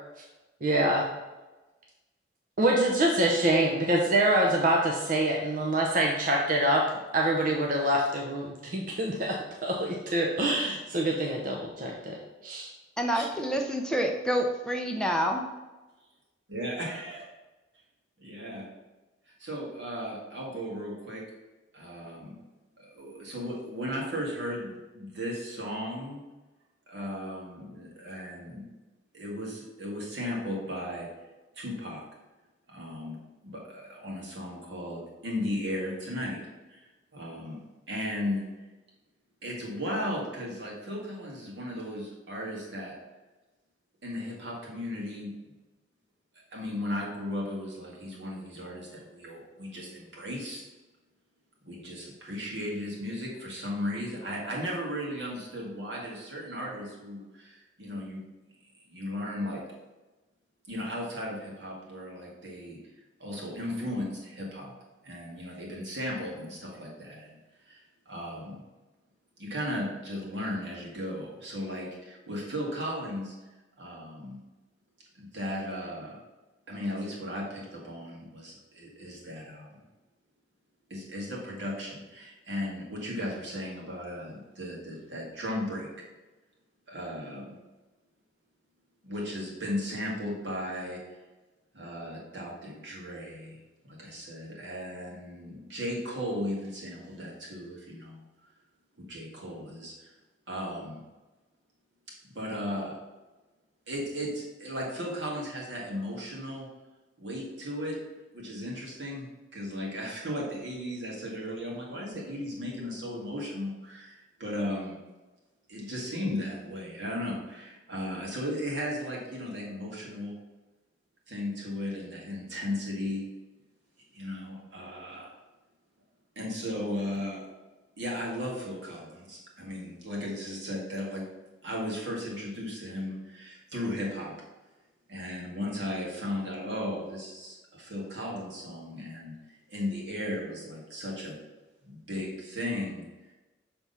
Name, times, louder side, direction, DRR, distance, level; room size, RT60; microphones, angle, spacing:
voice 1, 0.6-1.0 2.6-6.8 7.1-12.7, right 1 dB, 45° right, -1 dB, 0.7 m, -25 dB
voice 2, 13.0-15.5, equal, 5° left, 2 dB, 0.5 m, -28 dB
voice 3, 16.5-17.3 18.2-18.7 19.3-21.2 21.7-22.3 22.8-26.2 26.9-28.6 29.1-31.1 31.6-32.0 32.7-33.2 33.4-36.4 36.7-37.6 37.9-38.4 39.4-42.9 44.0-45.3 46.5-50.6 51.6-58.2 58.9-59.6 60.7-62.8 63.2-64.7 65.0-68.6 69.4-73.3 73.8-74.4 75.2-76.2 76.7-79.8 80.9-85.9 86.9-87.6 89.0-91.0 91.7-93.6 93.8-98.2 99.0-100.1 100.5-101.0 102.2-103.0 103.9-106.7 107.2-108.0 108.3-115.0 115.7-120.3 121.3-123.2 124.1-125.3 126.4-127.5 128.0-131.2 131.6-134.3 135.1-141.4 141.8-143.3, left 1 dB, 80° right, -3 dB, 1.9 m, -36 dB
6.0 x 3.5 x 5.5 m, 1.1 s
head